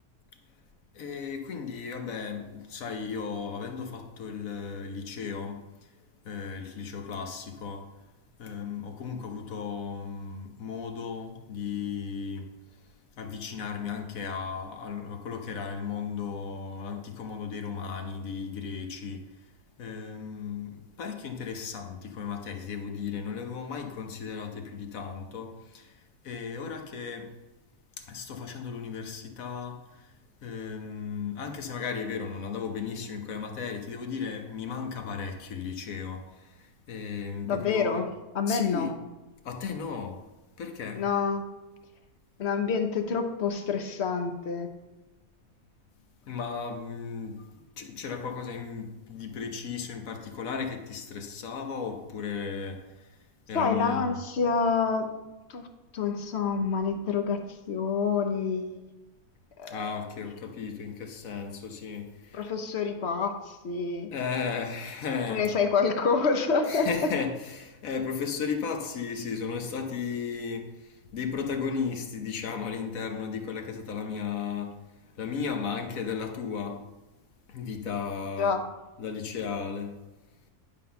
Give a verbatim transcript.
E quindi, vabbè, sai, io avendo fatto il liceo, eh, il liceo classico, ehm, ho comunque avuto mm, modo di avvicinarmi anche a, a quello che era il mondo, l'antico mondo dei Romani, dei Greci. Ehm, parecchio interessanti come materie, devo dire, non le avevo mai considerate più di tanto. E ora che sto facendo l'università, ehm, anche se magari è vero, non andavo benissimo in quelle materie, ti devo dire, mi manca parecchio il liceo. Ehm, proprio... Davvero? A me Sì, no. a te no, perché? No, è un ambiente troppo stressante. Ma mh, c- c'era qualcosa in- di preciso, in particolare che ti stressava oppure era Sai, un... l'ansia, tutto, insomma, le interrogazioni, Ah, ok, ho capito in che senso, sì. professori pazzi. Eh, Tu ne sai qualcosa? eh, professori pazzi, sì, sono stati dei protagonisti, diciamo, all'interno di quella che è stata la mia, la mia, ma anche della tua vita Già, da liceale.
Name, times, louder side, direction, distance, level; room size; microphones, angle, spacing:
voice 1, 0.9-5.6 6.2-7.8 8.4-12.5 13.2-19.2 19.8-25.9 26.2-27.3 28.1-29.8 30.4-36.2 36.9-38.0 38.5-39.0 39.4-40.2 40.6-41.0 46.3-47.4 47.8-52.8 53.5-54.2 59.7-62.4 64.1-65.5 66.7-70.7 71.1-74.7 75.2-76.8 77.5-78.6 79.0-79.9, left 6 dB, 75° left, 1.4 m, -35 dB
voice 2, 37.4-38.1 38.3-38.9 40.9-41.4 42.4-44.7 53.5-55.1 55.5-55.7 55.9-57.4 57.7-58.7 59.6-59.8 62.3-64.1 65.3-66.9 78.4-78.6, left 5 dB, 55° left, 1.0 m, -27 dB
10.5 x 3.8 x 5.7 m
omnidirectional pair, 1.5 m